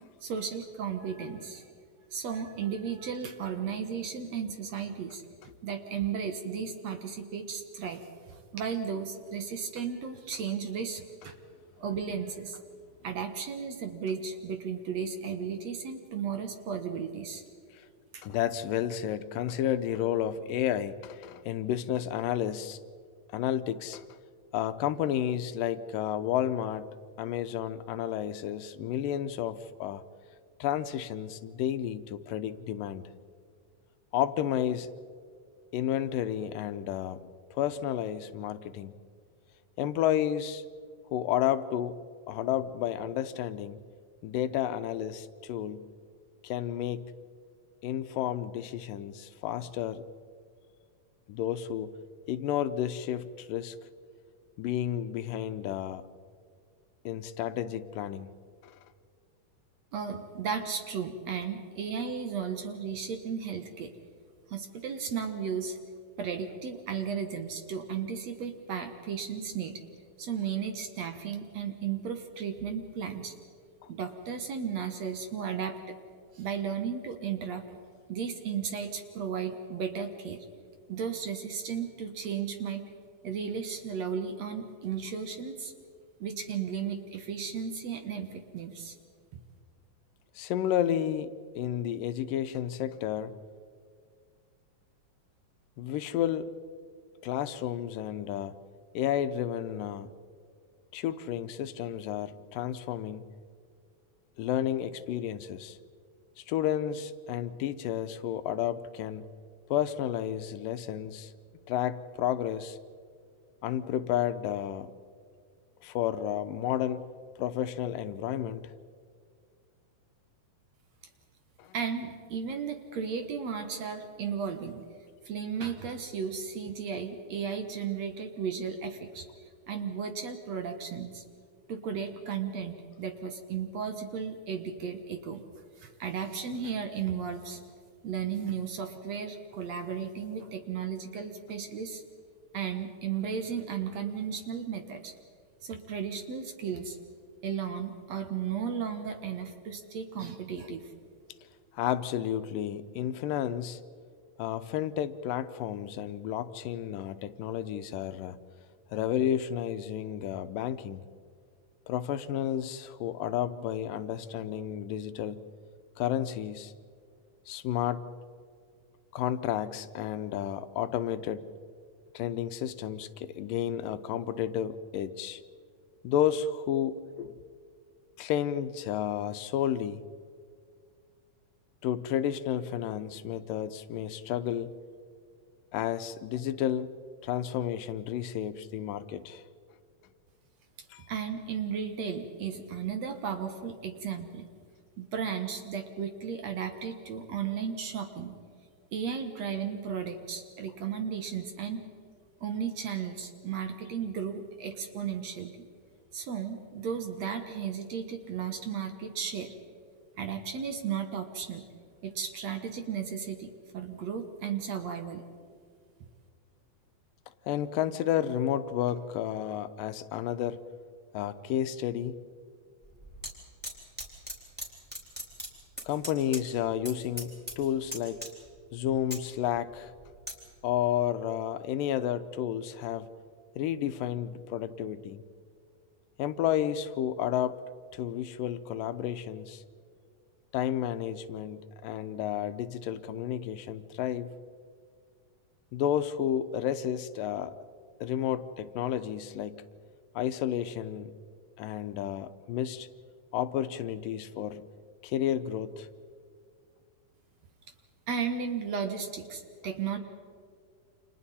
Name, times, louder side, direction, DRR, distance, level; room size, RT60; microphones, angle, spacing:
voice 1, 0.2-1.7 2.1-5.2 5.6-11.4 11.8-12.6 13.0-17.4 18.1-18.2 59.9-63.9 64.5-65.8 66.2-69.8 70.2-73.3 73.9-76.0 76.4-77.7 78.1-80.5 80.9-82.8 83.2-85.7 86.2-88.9 121.7-124.9 125.3-129.3 129.7-131.2 131.7-135.4 135.8-137.6 138.0-142.0 142.5-145.1 145.6-147.0 147.4-150.9 191.1-194.4 195.0-198.4 198.9-201.9 202.4-205.6 206.1-209.5 210.2-211.6 212.0-215.2 258.1-260.0, right 7 dB, 60° right, 6 dB, 2.1 m, -34 dB
voice 2, 18.2-22.8 23.3-24.0 24.5-30.0 30.6-33.1 34.1-34.9 35.7-37.2 37.5-38.9 39.8-40.6 41.1-42.0 42.3-43.8 44.2-45.9 46.4-47.1 47.8-50.0 51.3-52.0 52.3-53.8 54.6-56.0 57.1-58.3 58.6-58.7 73.8-73.9 90.4-93.4 95.8-96.5 97.2-98.5 98.9-100.1 100.9-103.3 104.4-105.8 106.4-109.3 109.7-111.3 111.7-112.8 113.6-114.9 115.8-117.0 117.4-118.7 121.6-121.7 151.7-153.8 154.4-158.4 158.9-161.0 161.9-165.5 166.0-166.7 167.5-168.1 169.1-171.5 172.1-175.4 176.0-177.4 178.2-180.0 181.8-184.7 185.7-186.9 187.2-189.4 190.9-191.1 217.5-220.6 221.1-222.2 225.9-228.3 228.7-229.9 230.6-233.1 233.6-235.2 236.2-237.6 237.9-239.6 240.5-244.3 245.7-247.5 248.0-249.6 250.2-251.2 251.6-252.9 253.3-254.7 255.0-255.9, left 10 dB, 85° left, 12 dB, 2.4 m, -31 dB
sound 1, 222.8-223.3 223.6-224.7 224.9-226.4 226.7-226.9 227.2-227.6 227.9-228.6 228.9-230.3 230.8-231.0, equal, 5° right, 3.3 m, -39 dB
29.5 x 27.0 x 4.2 m, 2.1 s
omnidirectional pair, 3.9 m